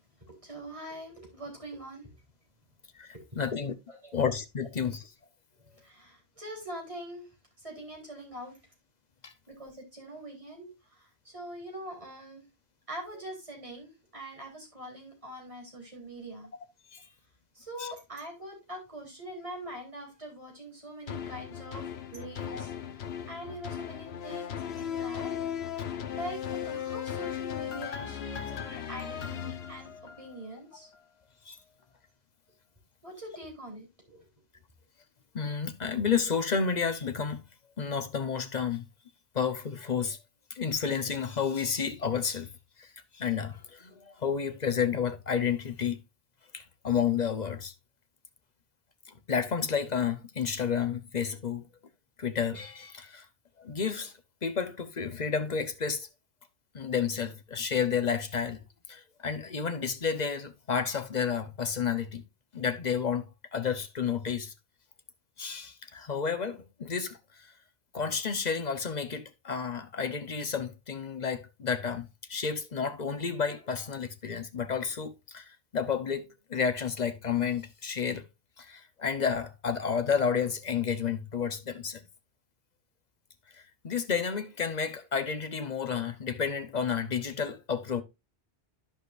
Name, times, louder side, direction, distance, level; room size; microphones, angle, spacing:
voice 1, 0.4-2.1 3.9-4.2 5.8-7.3 7.6-8.6 9.5-10.7 11.0-12.4 12.9-16.5 17.6-22.7 23.3-25.3 25.6-25.7 26.1-29.9 30.2-30.9 33.0-34.3, right 1 dB, 30° right, 3.8 m, -43 dB
voice 2, 3.0-3.7 4.1-5.1 9.2-9.3 16.9-17.0 17.8-17.9 22.5-22.6 31.5-31.6 35.3-37.4 37.8-38.9 39.3-40.2 40.5-42.5 42.8-42.9 43.1-46.0 46.5-47.7 49.3-51.7 52.2-53.2 53.6-54.1 54.4-56.1 56.7-58.6 58.9-62.2 62.5-64.5 65.4-67.2 67.9-78.2 78.6-82.0 83.8-88.0, left 6 dB, 45° left, 1.0 m, -31 dB
sound 1, 21.1-30.5 30.9-31.0, left 9 dB, 75° left, 1.1 m, -37 dB
13.5 x 5.0 x 2.5 m
omnidirectional pair, 1.1 m